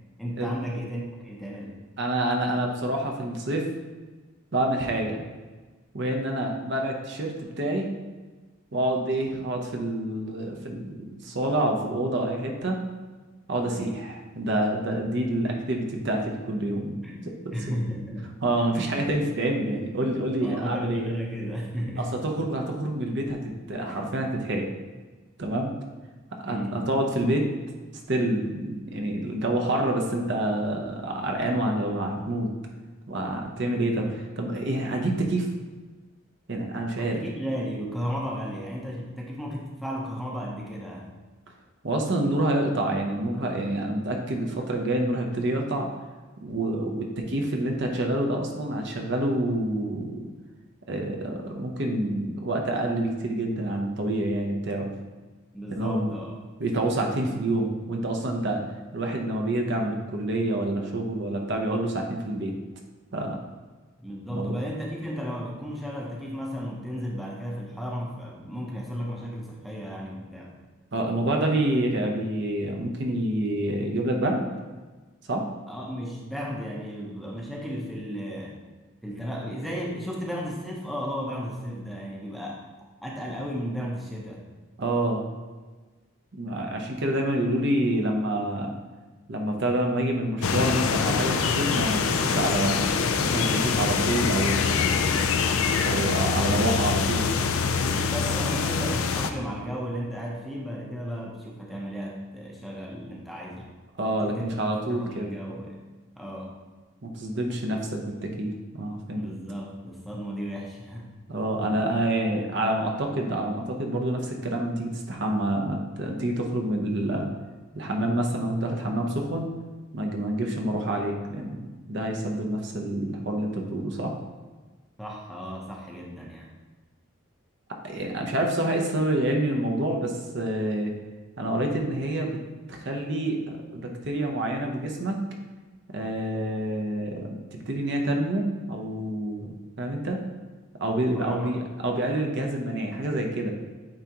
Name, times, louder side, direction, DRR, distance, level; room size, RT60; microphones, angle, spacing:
voice 1, 0.2-1.9 13.7-13.9 15.3-15.6 17.0-18.3 18.7-19.0 20.4-22.1 23.9-24.1 26.5-26.8 34.0-34.1 37.0-41.1 55.5-56.3 64.0-70.6 75.7-78.6 79.0-82.6 83.0-84.4 97.9-103.6 104.2-104.6 104.9-105.8 106.2-106.6 109.1-111.1 125.0-126.5 141.1-141.6, equal, ahead, -3 dB, 0.7 m, -34 dB
voice 2, 2.0-3.7 4.5-5.2 5.9-7.9 8.7-12.8 13.5-17.0 17.4-17.5 18.4-21.1 22.0-24.7 25.4-25.7 26.4-27.5 28.1-32.5 33.1-34.1 34.4-35.5 36.5-37.2 41.8-45.9 46.4-50.3 50.9-54.9 55.7-56.2 56.6-58.6 58.9-62.6 63.1-63.4 64.3-64.6 70.9-74.4 75.3-75.5 84.8-85.2 86.3-88.7 89.3-92.8 93.2-95.3 95.8-97.3 97.7-98.0 98.6-98.7 104.0-105.3 107.0-109.3 111.3-117.3 117.7-119.5 119.9-124.1 127.8-130.9 131.4-132.4 132.7-135.2 135.9-139.5 139.8-140.2 140.8-143.5, right 1 dB, 55° right, 2 dB, 0.8 m, -27 dB
sound 1, 90.4-99.3, left 5 dB, 80° left, 0.4 m, -25 dB
8.8 x 3.6 x 2.9 m, 1.3 s
head